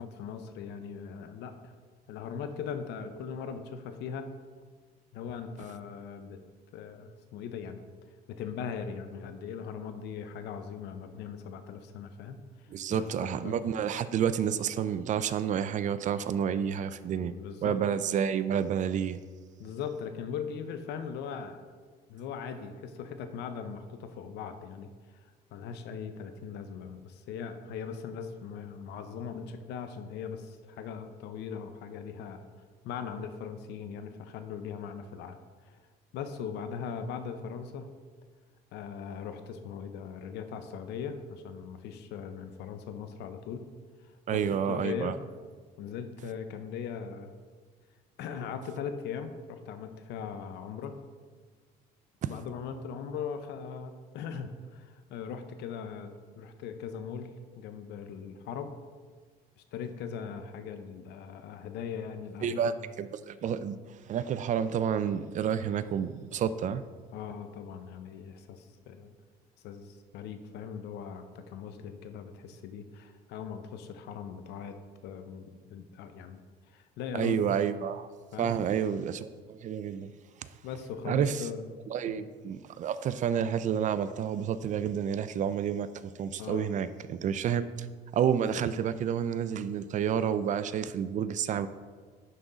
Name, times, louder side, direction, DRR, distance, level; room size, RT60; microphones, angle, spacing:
voice 1, 0.0-1.7 2.1-4.3 5.1-6.4 6.7-7.8 8.3-13.1 13.4-13.6 16.2-16.3 16.9-17.8 19.6-21.6 22.1-25.2 25.5-32.4 32.8-35.4 35.6-35.8 36.1-37.9 38.7-43.7 44.3-45.2 45.8-47.3 48.2-51.0 52.3-58.7 59.6-62.7 67.1-69.1 69.6-74.8 75.0-76.4 76.7-77.7 78.3-78.6 80.6-81.7 82.1-82.2 86.4-86.7 87.5-87.6, left 7 dB, 80° left, 8 dB, 0.7 m, -40 dB
voice 2, 12.7-17.3 17.6-19.2 44.3-45.2 62.4-63.8 64.1-66.8 77.1-78.1 78.4-80.1 81.1-81.5 81.9-85.9 86.2-87.9 88.1-91.7, right 8 dB, 45° right, 14 dB, 0.4 m, -29 dB
11.0 x 3.7 x 4.0 m, 1.5 s
cardioid pair, 110°, 17 cm